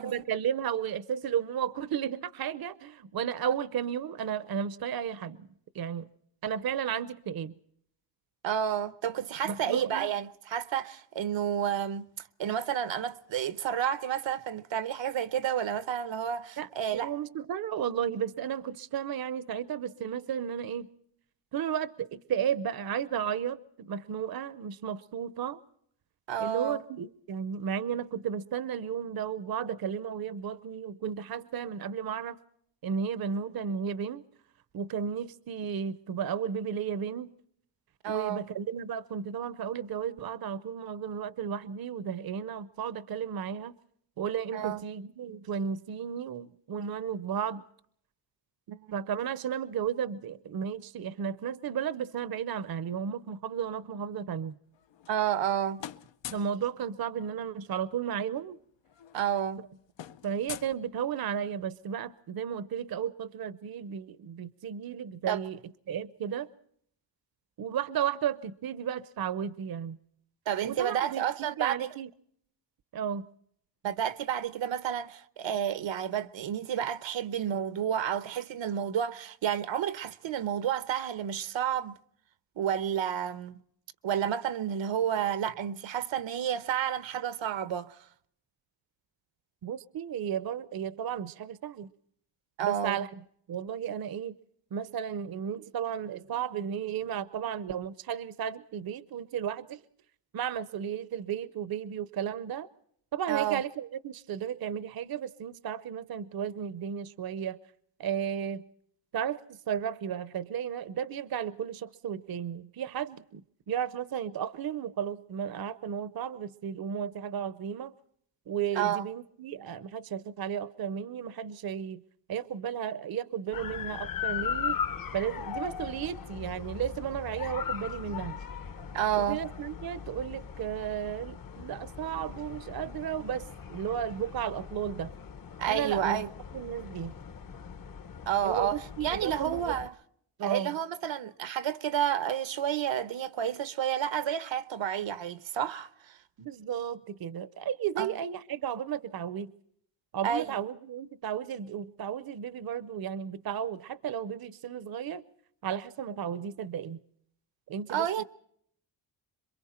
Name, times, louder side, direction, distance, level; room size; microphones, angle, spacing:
voice 1, 0.0-5.5 5.7-6.1 6.4-7.5 9.4-10.1 16.6-20.9 21.5-25.6 26.4-32.4 32.8-34.2 34.7-37.3 38.1-43.8 44.2-47.6 48.9-54.6 56.3-58.6 60.2-65.6 65.9-66.5 67.6-70.0 70.6-72.1 72.9-73.3 89.6-91.9 92.6-93.2 93.5-94.4 94.7-99.8 100.3-102.7 103.1-107.6 108.0-108.6 109.1-117.9 118.5-122.0 122.3-124.8 125.1-128.4 129.2-135.1 135.7-136.2 136.5-137.1 138.4-139.8 140.4-140.8 146.4-149.5 150.1-155.2 155.6-157.0 157.7-158.2, right 8 dB, 55° right, 0.7 m, -34 dB
voice 2, 8.4-12.1 12.4-17.1 26.3-26.8 38.0-38.5 44.5-44.8 48.7-48.9 55.1-55.8 59.1-59.6 65.3-65.4 70.5-71.9 73.8-81.9 82.6-83.5 84.0-87.9 92.6-93.0 103.3-103.6 118.8-119.0 128.9-129.4 135.6-136.3 138.3-139.9 140.4-146.2 148.0-148.1 150.2-150.6 157.9-158.2, right 9 dB, 80° right, 0.9 m, -30 dB
Letter in mailbox, 54.7-55.5 55.8-56.6 58.0-58.1 58.3-58.5 58.8-61.4, left 11 dB, 75° left, 0.8 m, -45 dB
sound 1, 123.5-139.9, left 7 dB, 50° left, 1.0 m, -39 dB
26.5 x 23.0 x 4.3 m
wide cardioid pair, 145°, 45 cm